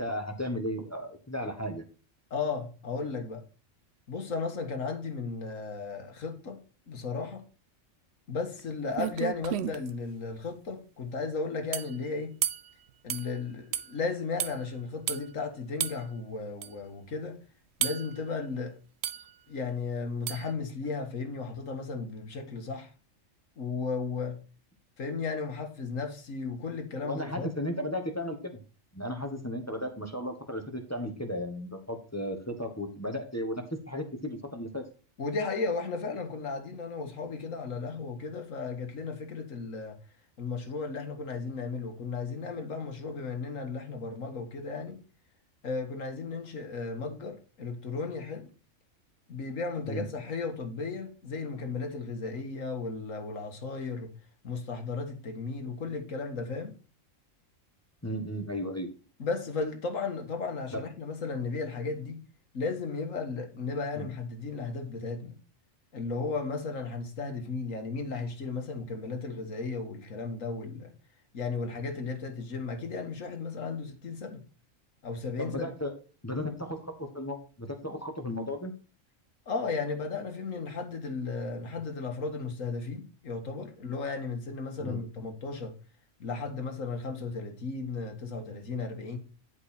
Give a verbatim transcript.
هتعمل ايه؟ آه، كده على حاجه. اه اقول لك بقى. بص انا اصلا كان عندي من آه، خطة بصراحة. بس اللي قبل يعني ما ابدا نتوركينج. ال- ال- الخطة كنت عايز اقول لك يعني اللي هي ايه. ال- ال- لازم يعني علشان الخطة دي بتاعتي تنجح و- و- وكده. لازم تبقى ال- يعني متحمس ليها فاهمني، وحاططها مثلا بشكل صح. و- و- فاهمني يعني، ومحفز نفسي وكل الكلام ده وانا حاسس فاهم. ان انت بدات تعمل كده. يعني انا حاسس ان انت بدات ما شاء الله الفتره اللي فاتت تعمل كده، يعني بتحط آه، خطط وبدات ونفذت حاجات كتير الفتره اللي فاتت. ودي حقيقة، واحنا فعلا كنا قاعدين انا واصحابي كده على القهوة وكده، فجات لنا فكرة ال- المشروع اللي احنا كنا عايزين نعمله. كنا عايزين نعمل بقى مشروع بما اننا اللي احنا برمجة وكده يعني. آه كنا عايزين ننشئ آه متجر الكتروني حلو، بيبيع منتجات مم. صحية وطبية زي المكملات الغذائية وال- والعصاير، مستحضرات التجميل وكل الكلام ده فاهم. مم. ايوه ايوه. بس فطبعا طبعا عشان طب احنا مثلا نبيع الحاجات دي، لازم يبقى ال- نبقى يعني مم. محددين الاهداف بتاعتنا. اللي هو مثلا هنستهدف مين، يعني مين اللي هيشتري مثلا المكملات الغذائية والكلام ده وال يعني والحاجات اللي هي بتاعت الجيم. اكيد يعني مش واحد مثلا عنده ستين سنة او سبعين طب سنة. بدات بدات تاخد خطوه في الموضوع بدات تاخد خطوه في الموضوع ده؟ اه يعني بدأنا فيه من نحدد ال... نحدد الافراد المستهدفين يعتبر، اللي هو يعني من سن مثلا مم. تمنتاشر لحد مثلا خمسة وتلاتين تسعة وتلاتين اربعين.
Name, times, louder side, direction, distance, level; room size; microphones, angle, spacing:
voice 1, 0.0-1.8 27.0-28.6 28.9-34.8 49.9-50.0 58.0-58.9 60.7-60.8 64.0-64.1 75.4-75.9 76.2-78.7 84.8-85.0, equal, 10° left, 1.2 m, -35 dB
voice 2, 2.3-3.4 4.1-6.6 6.9-7.4 8.3-12.4 13.0-17.4 17.8-18.8 19.5-22.9 23.6-24.4 25.0-27.5 35.2-40.0 40.4-45.0 45.6-48.5 49.3-54.1 54.4-56.7 59.2-62.2 62.5-65.4 65.9-70.9 71.3-74.4 75.0-75.7 79.5-85.7 86.2-89.2, left 4 dB, 80° left, 2.0 m, -35 dB
sound 1, 8.6-8.7 9.0-9.9 11.7-11.9 12.4-12.7 13.1-13.3 13.7-13.9 14.4-14.6 15.1-15.2 15.8-16.0 16.6-16.7 17.8-18.1 19.0-19.3 20.3-20.5, right 10 dB, 60° right, 0.8 m, -32 dB
10.5 x 5.4 x 4.3 m
omnidirectional pair, 1.4 m